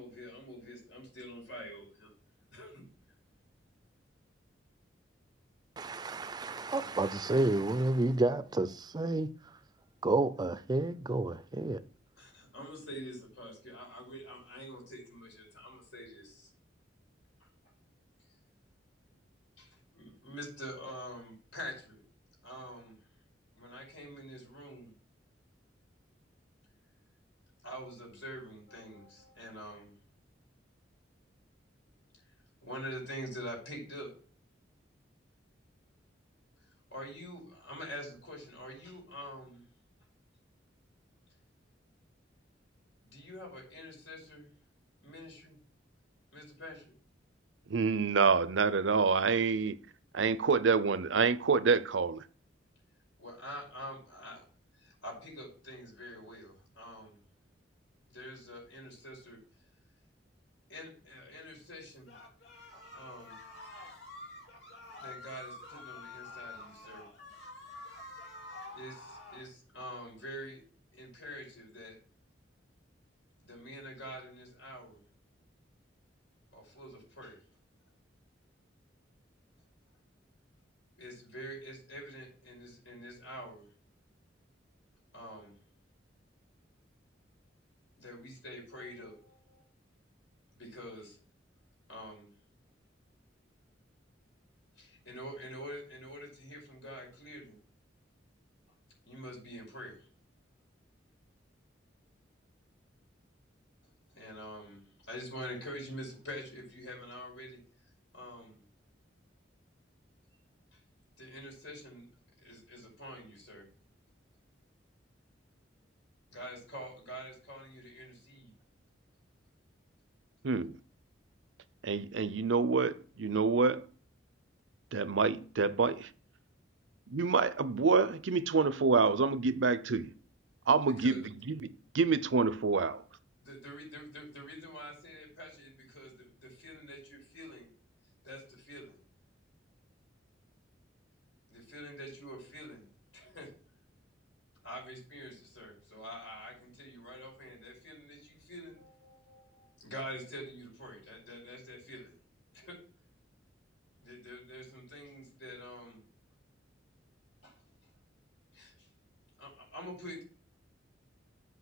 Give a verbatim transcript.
over here, I'm over here, I'm still on fire over here. I was about to say, whatever you got to say, go ahead, go ahead. I'm gonna say this, Apostle. I, I, really, I, I ain't gonna take too much of the time. I'm gonna say this, Mister Um, Patrick. Um, when I came in this room, I was observing things, and um, one of the things that I picked up. Are you? I'm gonna ask the question. Are you? Um, do you have an intercessor ministry, Mister Patrick? No, not at all. I ain't. I ain't caught that one. I ain't caught that calling. Well, I um I I pick up things very well. Um, there's an intercessor. In uh, intercession. Um, that God is putting on the inside of you, sir. It's, it's um, very imperative that the men of God in this hour are full of prayer. It's very, it's evident in this in this hour um, that we stay prayed up, because um, In order, in order, in order to hear from God clearly, you must be in prayer. And um, I just want to encourage you, Mister Patrick, if you haven't already, um, the intercession is, is upon you, sir. God is call, God is calling you to intercede. Hmm. And and you know what? You know what? That might, that might, you might, boy, give me twenty-four hours. I'm going to get back to you. I'm going to give, give me, give me twenty-four hours. The, the, the, the, the reason why I say that, Patrick, is because the, the feeling that you're feeling, that's the feeling. The feeling that you are feeling, I've experienced it, sir. So I, I, I can tell you right offhand, that feeling that you're feeling, God is telling you to pray. That, that, that's that feeling. There, there's some things that um I'm, I'm gonna put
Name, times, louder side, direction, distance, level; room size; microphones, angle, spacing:
voice 1, 0.0-2.1 2.5-2.9 12.2-16.5 17.4-17.5 19.6-22.0 22.4-23.0 23.6-25.0 27.6-29.9 32.6-34.1 36.9-39.6 43.0-44.5 45.0-45.6 46.3-46.9 53.2-54.4 54.8-57.2 58.1-59.4 60.7-62.1 62.9-63.4 65.0-67.1 68.7-70.6 70.9-72.0 73.4-75.0 76.5-77.4 81.0-83.7 85.1-85.6 88.0-89.6 90.6-91.2 91.9-92.3 94.8-97.6 99.1-100.0 104.1-107.6 108.1-108.6 110.7-110.8 111.2-112.1 112.4-113.7 116.3-118.5 131.0-131.2 133.4-137.7 138.2-139.0 141.5-142.9 143.1-143.5 144.6-152.1 152.5-152.8 154.0-156.0 157.4-157.5 158.5-158.9 159.4-160.2, equal, 90° left, 5.4 m, -46 dB
voice 2, 5.8-9.3 10.0-11.8, right 2 dB, 20° right, 0.4 m, -30 dB
voice 3, 47.7-49.8 50.1-52.2 120.4-120.8 121.8-123.9 124.9-126.1 127.1-130.1 130.7-133.0, right 4 dB, 85° right, 0.6 m, -27 dB
sound 1, 62.1-69.5, left 2 dB, 65° left, 2.8 m, -48 dB
8.2 x 5.2 x 6.1 m
head